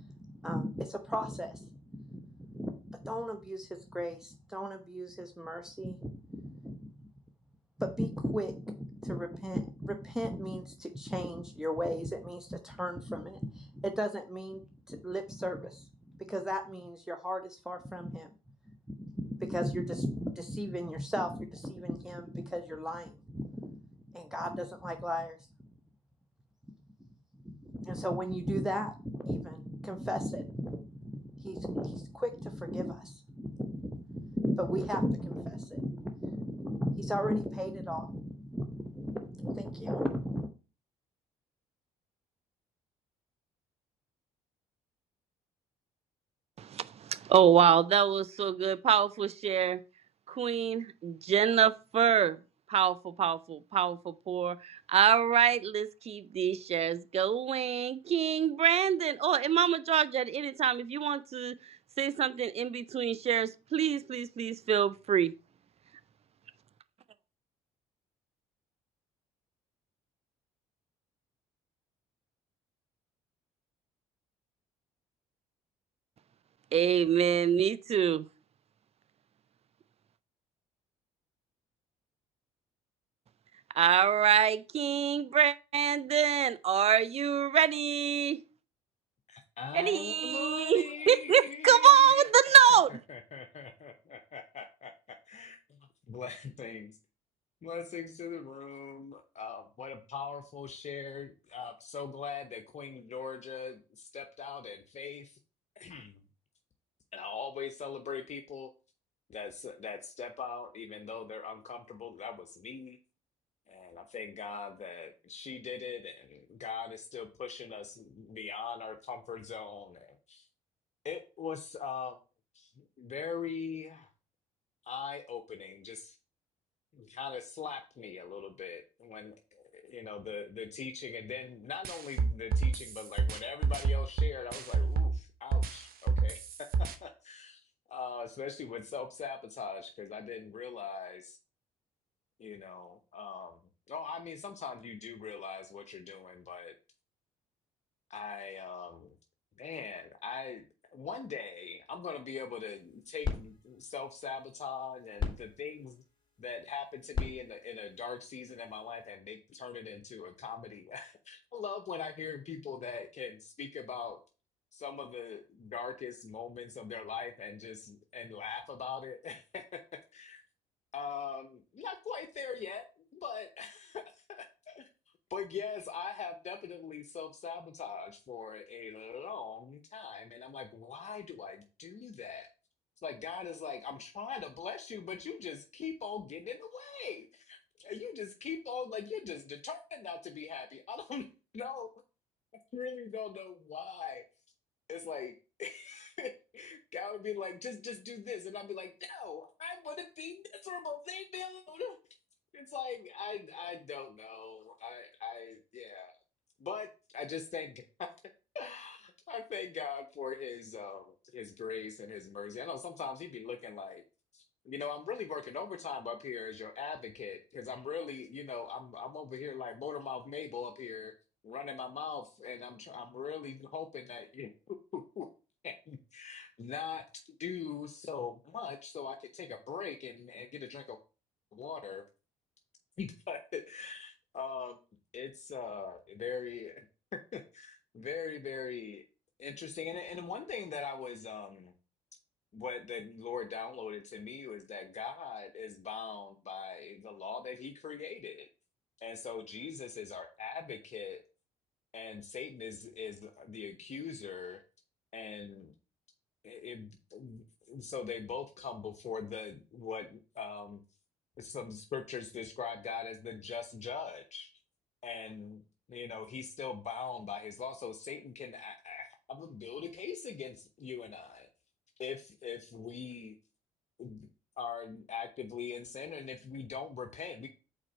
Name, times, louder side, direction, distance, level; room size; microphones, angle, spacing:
voice 1, 0.0-6.9 7.8-14.6 14.9-15.9 16.2-18.3 18.9-23.8 24.1-25.4 27.4-40.5, equal, 5° right, 0.9 m, -36 dB
voice 2, 46.6-49.8 50.3-52.4 52.7-65.3 76.7-78.3 83.7-88.4 89.7-92.9, right 9 dB, 35° right, 0.5 m, -25 dB
voice 3, 89.3-92.3 93.1-95.6 96.1-97.0 97.6-105.4 105.8-106.2 107.1-108.7 109.3-113.0 113.7-120.5 121.0-122.2 122.5-124.1 124.8-126.2 126.9-136.4 137.0-141.4 142.4-143.6 143.9-146.7 148.1-149.1 149.6-150.6 150.9-156.0 156.4-164.2 164.7-169.8 170.1-170.4 170.9-172.8 173.1-174.9 175.3-182.5 183.0-191.2 191.5-191.9 192.7-194.2 194.9-195.3 195.6-202.0 202.5-206.1 206.6-206.9 207.1-208.1 208.5-214.0 214.3-221.1 221.4-225.3 225.6-231.0 231.5-232.0 233.0-234.8 235.1-236.8 237.1-239.0 239.4-241.7 242.5-248.5 249.0-251.2 251.9-254.6 255.1-255.7 256.4-260.8 261.4-264.5 265.0-265.6 265.9-271.5 272.0-273.3 274.0-274.3 274.6-277.5, left 6 dB, 40° left, 0.8 m, -42 dB
sound 1, 131.8-135.2 135.5-136.9, right 4 dB, 60° right, 0.9 m, -29 dB
sound 2, 152.7-159.1, left 6 dB, 25° left, 2.8 m, -41 dB
5.0 x 4.3 x 5.4 m
hypercardioid pair, 50°, 17 cm